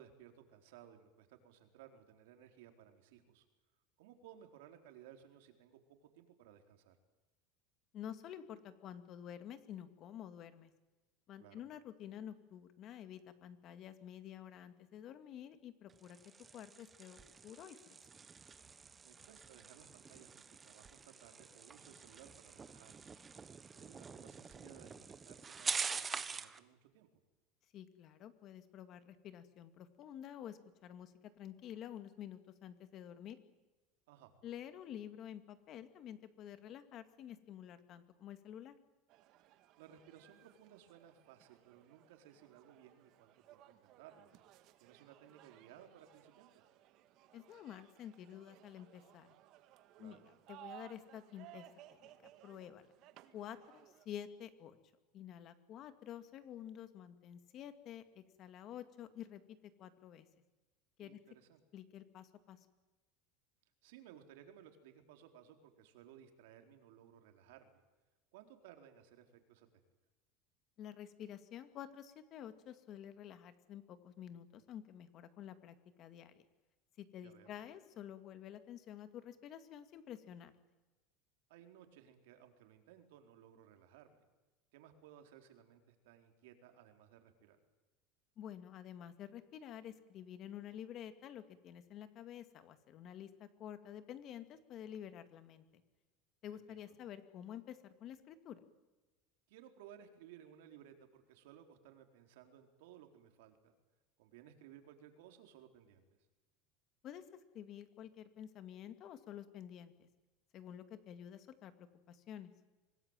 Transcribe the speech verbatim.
Despierto cansado y me cuesta concentrarme o tener energía para mis hijos. ¿Cómo puedo mejorar la calidad del sueño si tengo poco tiempo para descansar? No solo importa cuánto duermes, sino cómo duermes. Mantén Claro, una rutina nocturna, evita pantallas media hora antes de dormir y procura que tu cuarto esté oscuro y fresco. me cuesta dejar las pantallas porque trabajo hasta tarde o uso el celular para relajarme. ¿Existe alguna manera de respirar profundamente si no tengo mucho tiempo? Sí, claro, puedes probar respiración profunda o escuchar música tranquila unos minutos antes de dormir. Ajá, Leer un libro en papel también te puede relajar sin estimular tanto como el celular. la respiración profunda suena fácil, pero nunca sé si la hago bien ni cuánto tiempo intentarlo. ¿Tienes una técnica guiada para principiantes? Es normal sentir dudas al empezar. Claro, Mira, te voy a dar esta esta técnica, pruébala. Cuatro, siete, ocho. Inhala cuatro segundos, mantén siete, exhala ocho y repite cuatro veces. ¿Quieres que te interesante. explique el paso a paso? Sí, me gustaría que me lo expliques paso a paso porque suelo distraerme y no logro relajarme. ¿Cuánto tarda en hacer efecto esa técnica? La respiración cuatro siete ocho suele relajarse en pocos minutos, aunque mejora con la práctica diaria. Si te Ya veo. distraes, solo vuelve la atención a tu respiración sin presionarte. Hay noches en que, aunque lo intento, no logro relajarme. ¿Qué más puedo hacer si la mente está inquieta además de respirar? Bueno, además de respirar, escribir en una libreta lo que tienes en la cabeza o hacer una lista corta de pendientes puede liberar la mente. ¿Te gustaría Entiendo. saber cómo empezar con la escritura? Quiero probar a escribir en una libreta porque suelo acostarme pensando en todo lo que me falta. ¿Conviene escribir cualquier cosa o solo pendientes? Puedes escribir cualquier pensamiento o solo los pendientes, según lo que te ayude a soltar preocupaciones.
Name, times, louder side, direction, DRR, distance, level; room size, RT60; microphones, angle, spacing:
voice 1, 0.0-3.5 4.0-7.0 11.4-11.6 19.0-23.2 23.7-27.1 34.1-34.4 39.8-44.3 44.8-46.5 50.0-50.3 61.0-61.6 63.8-67.8 68.3-69.7 77.2-77.5 81.5-84.2 84.7-87.6 96.5-97.0 99.5-103.7 104.2-106.0, right 10 dB, 80° right, 6 dB, 4.2 m, -60 dB
voice 2, 7.9-10.7 11.3-16.2 16.5-18.0 27.7-33.4 34.4-38.8 47.3-49.3 50.0-50.2 50.5-51.7 52.0-52.9 53.3-54.8 55.1-59.4 59.8-60.3 61.0-61.2 61.7-62.6 70.8-76.4 77.0-80.5 88.4-95.8 96.4-98.6 107.0-107.2 107.5-110.1 110.5-112.5, left 10 dB, 40° left, 11 dB, 2.2 m, -50 dB
sound 1, 15.9-26.6, right 5 dB, 15° right, 1.2 m, -45 dB
sound 2, 39.1-54.1, right 13 dB, 50° right, 1.9 m, -61 dB
25.5 x 19.5 x 9.1 m, 1.2 s
supercardioid pair, 150°, 0 cm